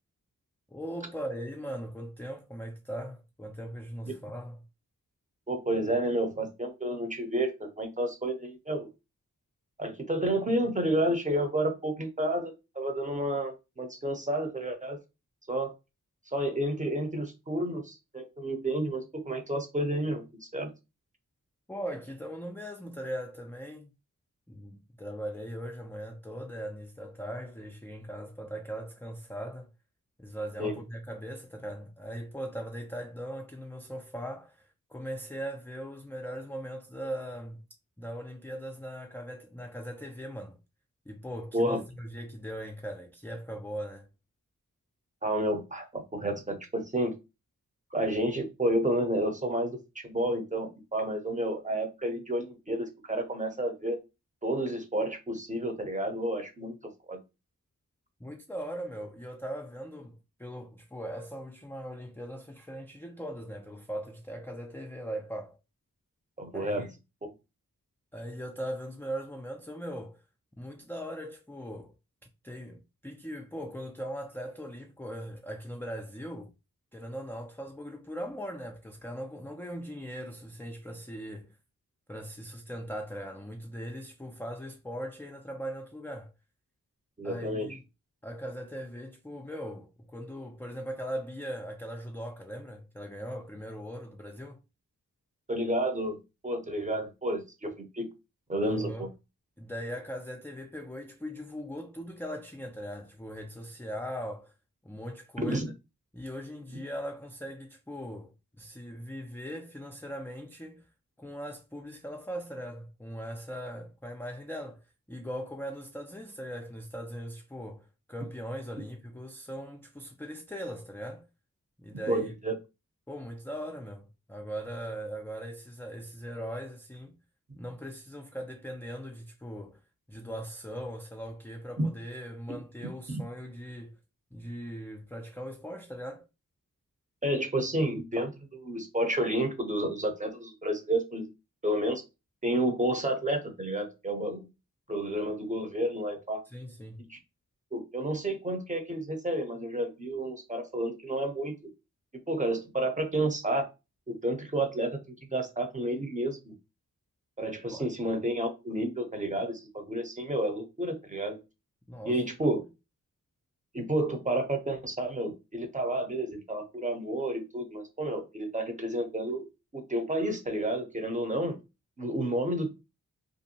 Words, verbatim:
Opa, e aí, mano? Quanto tempo? Como é que tu tá? Quanto tempo que a gente não se fala? Pô, pois é, né, meu? Faz tempo que eu não te vejo, cara. Como é que estão as coisas aí, meu? Aqui tá tranquilo, tá ligado? Cheguei agora há pouco em casa, tava dando uma, uma descansada, tá ligado? Só, só entre, entre os turnos, é que tu me entende, mas, pô, como é que estão as coisas aí, meu? Tudo certo? Pô, aqui estamos no mesmo, tá ligado? Também hum, trabalhei hoje a manhã toda, é início da tarde, daí cheguei em casa pra dar aquela descansada, esvaziar um pouco Sim. minha cabeça, tá ligado? Aí, pô, tava deitadão aqui no meu sofá, comecei a ver os melhores momentos da, da Olimpíadas na, Cave- na Cazé T V, mano. E, pô, que Porra, nostalgia que deu, hein, cara? Que época boa, né? ah, meu, ah, papo reto, cara. Tipo assim, a gente, pô, eu pelo menos, né, eu sou mais do futebol, então, pá, mas, ô, meu, a época ali de Olimpíadas, que o cara começa a ver todos os esportes possíveis, tá ligado? Eu acho muito foda. Muito da hora, meu. E eu tava vendo pelo, tipo, essa última Olimpíada foi diferente de todas, né? Pelo fato de ter a Cazé T V lá e pá. Papo reto. Aí, Pô, aí eu tava vendo os melhores momentos, eu, meu, muito da hora, tipo, que tem pique, pô, quando tu é um atleta olímpico eh, aqui no Brasil, querendo ou não, tu faz o bagulho por amor, né? Porque os caras não, não ganham dinheiro suficiente pra se, pra se sustentar, tá ligado? Muito deles, tipo, faz o esporte e ainda trabalha em outro lugar. Aí exatamente. a Cazé T V, tipo, meu, quando, por exemplo, aquela Bia, aquela judoca, lembra? Que ela ganhou o primeiro ouro do Brasil? Tô ligado, pô, tô ligado, pô, esse dia foi pico. Eu lembro dessa porra. Aham. E daí a Cazé T V pegou e, tipo, e divulgou tudo que ela tinha, tá ligado? Tipo, rede social, um monte de coisa. E hoje em dia ela consegue, tipo, se viver financeiramente com as publis que ela faz, tá ligado? Com essa, com a imagem dela. Igual como é nos Estados Unidos, tá ligado? Que nos Estados Unidos, tipo, campeões olímpicos são, tipo, super estrelas, tá ligado? E Pô, daí, é, pô, muito da hora, meu. Agora, agora esses, esses heróis, assim, não precisam ficar dependendo de, tipo, de doação ou sei lá o quê pra poder manter o sonho de, de praticar o esporte, tá ligado? é, tipo assim, dentro do esporte olímpico, dos, dos atletas brasileiros, por exemplo, pelo menos, tem o Bolsa Atleta, tá ligado? Que é o, o programa do governo lá e pá. Sim, E, sim. tipo, eu não sei quanto que é que eles recebem, mas eu já vi uns caras falando que não é muito. E, pô, cara, se tu parar pra pensar, o tanto que o atleta tem que gastar com ele mesmo, para tipo assim, se manter em alto nível, tá ligado? Esse bagulho assim, meu, é loucura, tá ligado? E aí, Nossa. tipo, e pô, tu para pra pensar, meu, ele tá lá, beleza, ele tá lá por amor e tudo, mas, pô, meu, ele tá representando o teu país, tá ligado? Querendo ou não, o nome do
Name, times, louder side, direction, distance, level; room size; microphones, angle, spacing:
voice 1, 0.7-4.6 21.7-23.9 24.5-29.7 30.2-37.6 38.0-40.6 41.1-44.1 58.2-65.6 66.5-66.9 68.1-70.2 70.6-71.9 72.4-76.5 76.9-81.6 82.1-86.3 87.2-87.8 88.2-94.6 98.6-99.1 99.6-104.5 104.8-105.6 106.1-110.9 111.2-121.3 121.8-122.3 123.1-127.2 127.6-129.8 130.1-134.0 134.3-136.3 146.5-147.0 157.7-157.9 161.9-162.6, equal, 5° left, 0.4 m, -40 dB
voice 2, 5.5-8.9 9.8-15.0 15.5-15.7 16.3-20.7 30.6-30.7 41.5-41.8 45.2-47.2 47.9-54.0 54.4-56.8 57.1-57.2 66.4-66.9 67.2-67.3 87.2-87.7 95.5-96.2 96.4-98.1 98.5-99.1 105.4-105.7 121.9-122.5 131.8-131.9 132.8-133.2 137.2-141.3 141.6-142.0 142.4-144.4 144.9-146.4 147.0-147.2 147.7-151.6 152.3-153.7 154.1-155.0 155.3-156.5 157.4-161.4 162.0-162.6 163.7-169.5 169.7-171.6 172.0-172.7, right 1 dB, 20° right, 0.7 m, -30 dB
2.5 x 2.1 x 2.8 m
cardioid pair, 40°, 35 cm